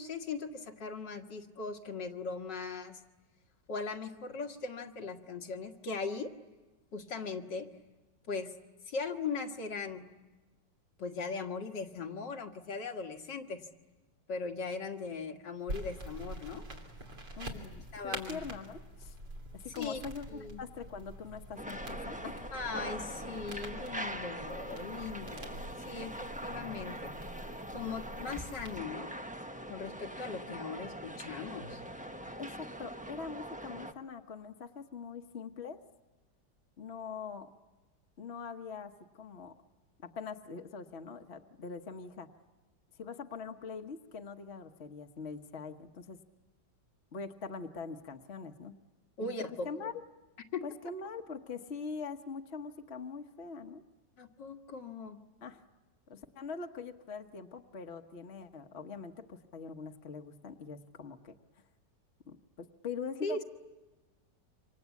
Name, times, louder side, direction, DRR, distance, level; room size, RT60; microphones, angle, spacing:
voice 1, 0.0-3.0 3.7-6.3 6.9-7.7 8.3-8.5 8.9-10.1 11.0-13.7 14.3-16.7 17.9-18.4 19.8-20.0 20.3-20.6 22.5-27.1 27.7-29.1 29.7-31.8 49.2-49.9 50.5-50.6 54.2-55.2 63.2-63.4, left 4 dB, 75° left, 3 dB, 2.3 m, -39 dB
sound 1, 15.7-28.8, right 1 dB, 75° right, 3.7 m, -46 dB
voice 2, 17.4-19.1 19.5-22.4 30.5-30.6 32.4-35.8 36.8-37.5 38.2-39.5 40.0-42.3 43.0-46.2 47.1-48.7 49.2-49.3 49.6-50.0 50.6-53.8 55.4-55.6 56.1-61.3 62.3-63.4, left 5 dB, 40° left, 5 dB, 1.3 m, -43 dB
sound 2, 21.6-33.9, right 1 dB, 5° right, 0.7 m, -42 dB
28.0 x 25.5 x 8.4 m, 1.2 s
omnidirectional pair, 1.9 m